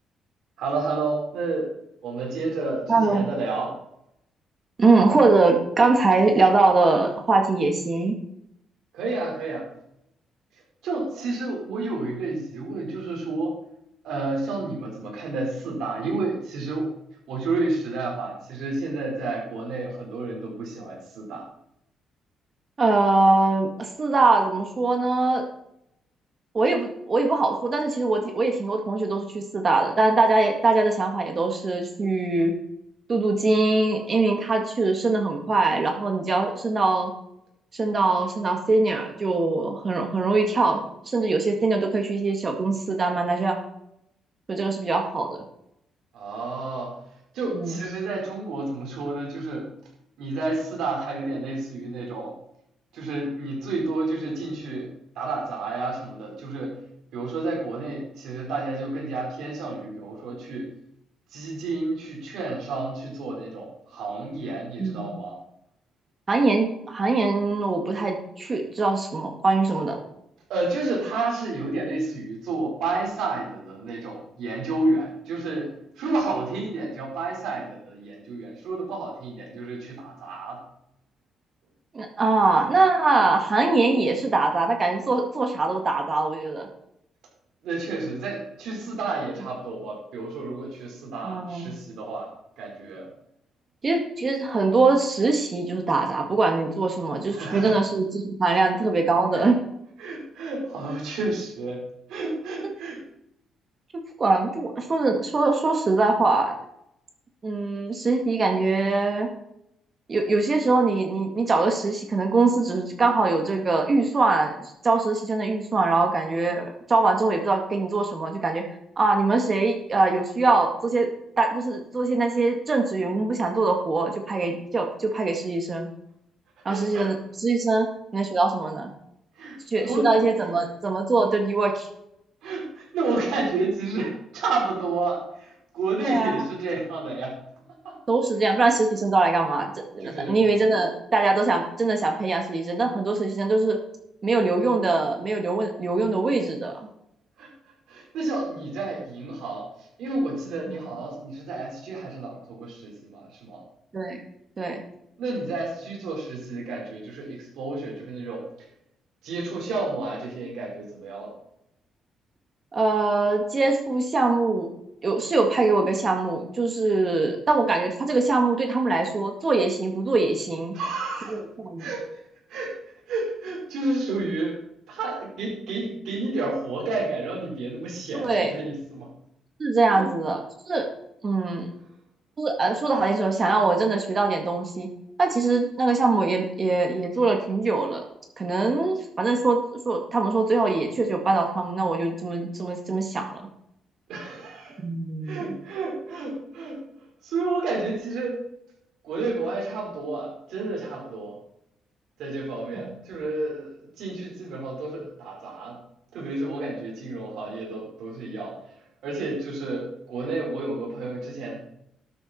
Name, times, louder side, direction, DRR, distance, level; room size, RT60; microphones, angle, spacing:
voice 1, 0.6-1.7 2.0-3.8 8.9-9.7 10.8-13.6 14.0-16.9 17.3-21.5 46.1-47.0 47.3-49.7 50.2-52.3 52.9-56.7 57.1-60.7 61.3-65.4 70.5-80.6 87.6-92.3 92.6-93.1 97.3-97.8 99.3-99.5 100.0-101.8 102.1-103.0 126.7-127.1 129.3-130.1 132.4-137.4 137.8-138.0 140.0-140.4 147.4-147.5 147.9-149.7 150.0-153.6 155.2-158.7 159.2-161.3 170.7-171.4 171.8-172.2 172.5-172.8 173.1-174.6 174.9-179.1 179.9-180.1 194.1-194.8 195.2-196.8 197.2-198.4 199.0-201.4 202.2-205.8 206.1-208.5 209.0-211.6, right 3 dB, 80° right, -1 dB, 4.9 m, -30 dB
voice 2, 2.9-3.3 4.8-8.2 22.8-25.4 26.5-32.5 33.1-37.1 37.7-43.6 44.5-45.4 47.5-47.8 64.8-65.1 66.3-70.0 81.9-86.7 91.2-91.7 93.8-99.6 102.6-102.7 104.2-106.5 107.4-109.3 110.1-118.6 119.0-121.1 121.4-125.9 126.6-127.9 128.1-128.9 129.7-131.9 136.0-136.4 138.1-143.8 144.2-146.9 150.7-150.8 153.9-154.2 154.6-154.8 162.7-164.7 165.0-170.8 171.3-171.8 178.1-178.6 179.6-180.4 180.7-180.9 181.2-181.7 182.4-184.9 185.2-188.1 188.4-189.6 189.9-193.4 194.8-195.4 202.8-202.9, right 3 dB, 40° right, 3 dB, 2.0 m, -23 dB
12.0 x 9.3 x 4.5 m, 0.77 s
cardioid pair, 90°, 0 cm